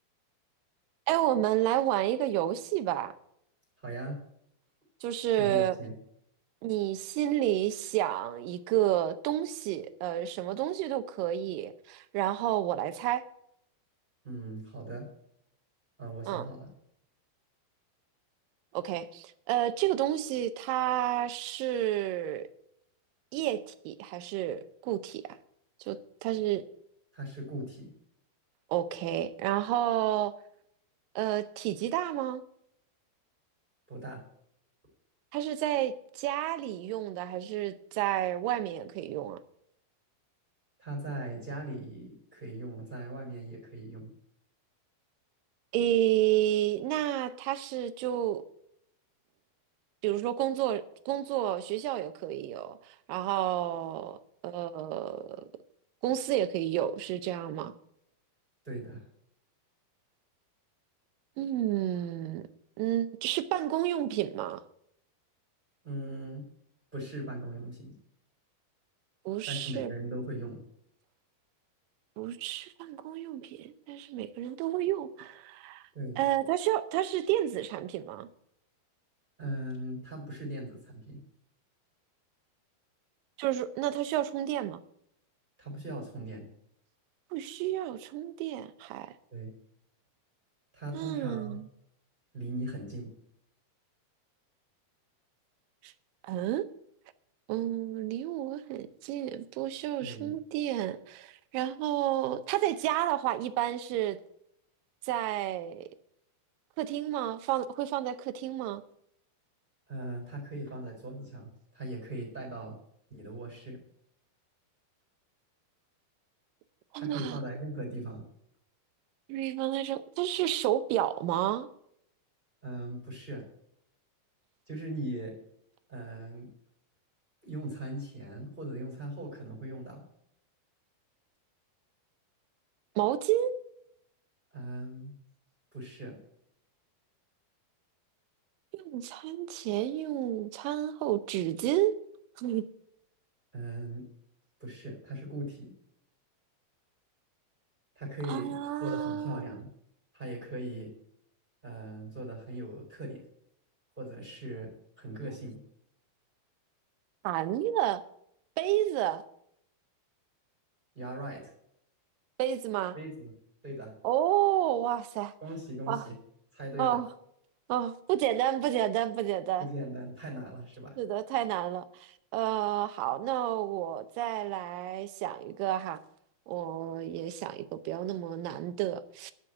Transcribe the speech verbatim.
哎，我们来玩一个游戏吧，好呀，就什么游是戏？你心里想一个东西，呃，什么东西都可以，然后我来猜。嗯，好的，啊，我想好嗯了。，OK，呃，这个东西它是液体还是固体啊？就它是 它是固体。OK，然后呃，体积大吗？不大。它是在家里用的，还是在外面也可以用啊？它在家里可以用，在外面也可以用。诶，那它是就比如说工作、工作学校也可以有，然后呃，公司也可以有，是这样吗？对的。嗯嗯，是办公用品吗？嗯，不是办公用品，不但是每个是，人都会用。不是办公用品，但是每个人都会用。对。呃，它需要，它是电子产品吗？嗯，它不是电子产品。就是说，那它需要充电吗？它不需要充电。不需要充电，还，对，它通常嗯离你很近。嗯。嗯，离我很近，不需要对。充电。然后他在家的话，一般是在客厅吗？放，会放在客厅吗？呃，它可以放在桌子上，它也可以带到你的卧室，它可以放在那任何地方。可以放在这，这是手表吗？嗯，不是。就是你，嗯，用餐前或者用餐后可能会用到。毛巾？嗯，不是。用餐前、用餐后，纸巾？嗯，嗯，不是，它是固体，它可以做的很漂啊，亮，它也可以，嗯，做的很有特点，或者是很个性。盘子、杯子、You're right。杯子吗？杯子，对的。哦，哇塞，恭喜恭喜，哇，猜对了。哦哦，不简单，不简单，不简单，不简单，太难了是吧？是的，太难了。呃，好，那我再来想一个哈，我也想一个不要那么难的。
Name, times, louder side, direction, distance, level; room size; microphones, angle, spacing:
voice 1, 1.1-3.1 5.0-5.8 6.6-13.2 16.3-16.5 18.7-22.5 23.3-25.2 25.8-26.6 28.7-30.3 31.2-32.4 35.3-39.4 45.7-48.4 50.0-54.2 54.4-55.5 56.0-57.7 61.4-62.4 62.8-64.6 69.3-69.9 72.2-75.8 76.2-78.3 83.4-84.8 87.3-89.1 90.9-91.7 95.8-95.9 96.2-96.7 97.5-104.2 105.1-105.9 106.8-108.8 116.9-117.4 119.3-121.7 133.0-133.5 138.7-142.0 142.4-142.7 148.3-149.6 155.2-155.4 157.2-158.0 158.6-159.2 162.4-163.0 164.0-165.3 165.9-166.1 166.8-167.1 167.7-169.7 171.0-176.0 176.5-179.3, right 13 dB, 75° right, 2.1 m, -30 dB
voice 2, 3.8-4.2 5.3-5.9 14.2-15.1 16.0-16.7 27.1-27.9 33.9-34.2 40.8-44.1 58.6-59.0 65.8-66.4 66.9-68.0 69.5-70.6 75.9-76.2 79.4-81.2 85.6-86.5 89.3-89.5 90.7-91.6 92.3-93.1 100.0-100.3 109.9-112.8 113.1-113.8 116.9-118.2 122.6-123.4 124.7-125.3 125.9-126.5 127.4-130.0 134.5-135.1 135.7-136.2 143.5-144.0 144.6-145.7 148.0-149.7 150.1-150.9 151.6-153.2 154.0-154.7 155.0-155.6 160.9-161.5 162.9-163.3 163.6-163.9 165.4-166.2 166.5-167.0 169.6-171.0, right 1 dB, 10° right, 4.0 m, -39 dB
11.0 x 6.3 x 8.7 m
omnidirectional pair, 4.6 m